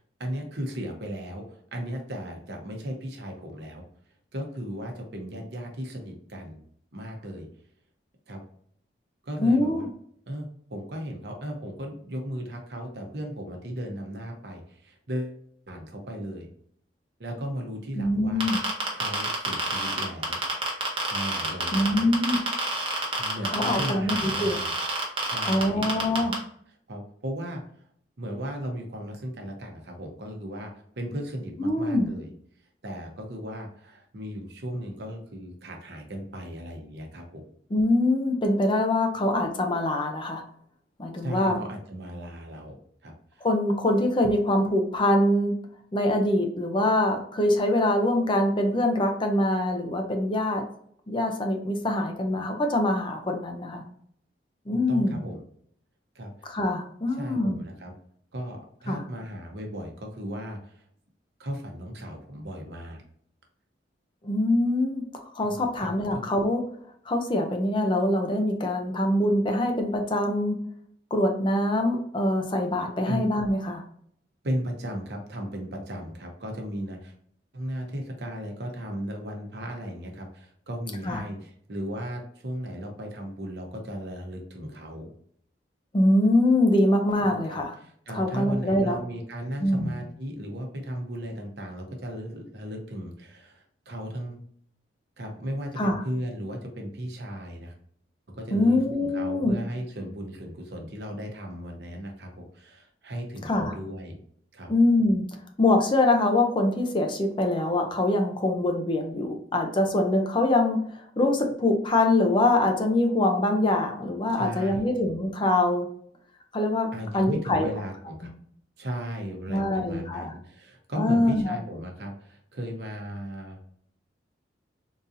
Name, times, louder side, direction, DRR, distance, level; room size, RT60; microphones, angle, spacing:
voice 1, 0.0-3.8 4.3-6.6 6.9-7.5 8.3-8.4 9.2-9.9 10.3-10.4 10.7-15.4 15.7-16.5 17.2-18.5 18.9-20.4 21.1-22.1 23.2-24.7 25.2-26.2 26.9-27.6 28.2-32.3 32.8-37.5 41.2-43.5 54.9-55.4 56.1-56.5 57.2-57.9 58.3-60.8 61.4-63.0 65.4-65.9 66.1-66.2 73.1-73.2 74.4-77.1 77.5-85.1 87.2-94.4 95.2-97.7 98.3-104.2 104.5-104.7 114.4-114.8 116.9-118.3 118.8-123.6, equal, 65° right, 2 dB, 0.8 m, -36 dB
voice 2, 9.4-9.9 18.0-18.6 21.7-22.4 23.5-24.6 25.4-26.3 31.6-32.1 37.7-40.4 41.0-41.6 43.4-45.5 45.9-50.6 51.1-53.8 54.7-55.2 56.4-57.6 58.9-59.0 64.2-65.0 65.3-66.6 67.1-70.5 71.1-73.8 81.1-81.2 85.9-87.7 88.1-89.0 89.6-90.0 95.8-96.0 98.5-99.6 103.4-103.7 104.7-105.2 105.6-115.9 116.5-117.7 119.5-120.3 121.0-121.6, left 1 dB, 30° left, 4 dB, 0.5 m, -24 dB
sound 1, 18.4-26.3, right 2 dB, 30° right, 0.9 m, -28 dB
3.8 x 2.6 x 2.6 m, 0.64 s
head